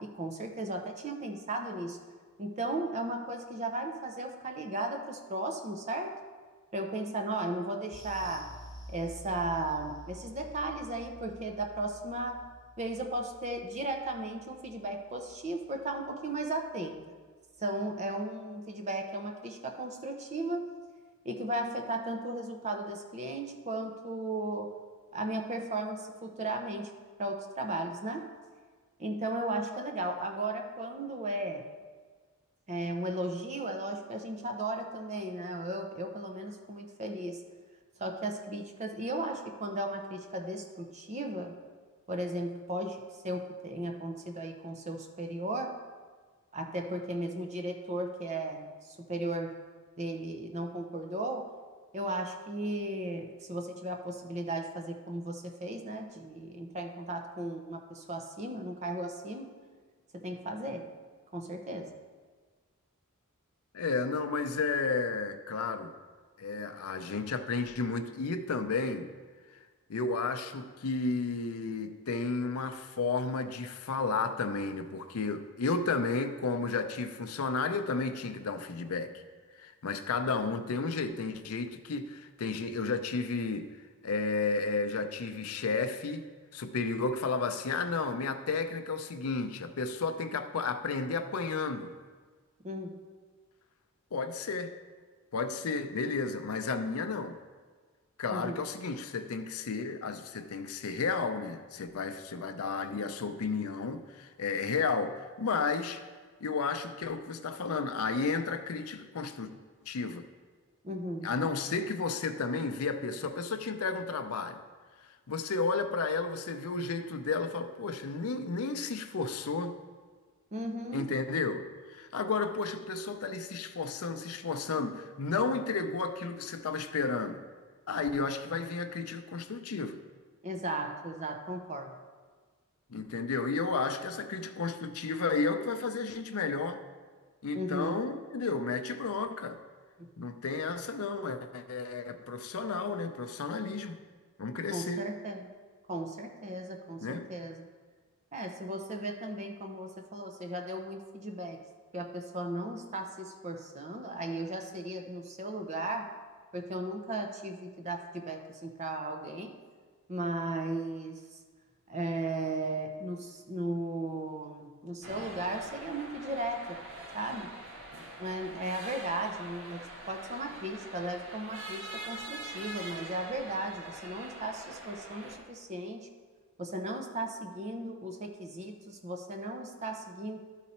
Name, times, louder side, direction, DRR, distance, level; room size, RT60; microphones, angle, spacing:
voice 1, 0.0-2.0 2.4-6.2 6.7-8.5 8.9-12.5 12.8-17.0 17.6-20.7 21.2-24.7 25.1-26.9 27.2-28.3 29.0-31.7 32.7-37.4 38.0-41.6 42.1-45.7 46.5-49.6 50.0-51.5 51.9-59.6 60.1-60.9 61.3-61.9 92.6-93.0 98.3-98.6 110.8-111.3 120.5-121.1 130.4-131.9 137.5-138.0 140.0-140.1 144.7-145.4 145.9-147.7 148.3-151.6 151.9-156.1 156.5-159.6 160.1-161.2 161.9-166.8 167.1-167.6 168.2-176.1 176.6-180.4, right 1 dB, 30° right, 4 dB, 0.7 m, -36 dB
sound 1, 7.9-16.6 16.9-17.1 17.5-17.6, equal, ahead, 1.9 m, -50 dB
voice 2, 63.7-65.9 66.4-69.1 69.9-79.1 79.6-83.7 84.0-91.9 94.1-94.7 95.3-97.4 98.2-106.0 106.4-109.5 109.9-110.3 111.2-114.6 115.3-119.7 120.9-127.4 127.9-130.0 132.9-136.8 137.4-139.6 140.2-144.0 144.4-145.1 147.0-147.3, left 4 dB, 80° left, 9 dB, 0.5 m, -32 dB
barca versus arsenal preview, 165.0-175.4, right 1 dB, 60° right, 1.3 m, -44 dB
12.5 x 4.1 x 4.2 m, 1.5 s
head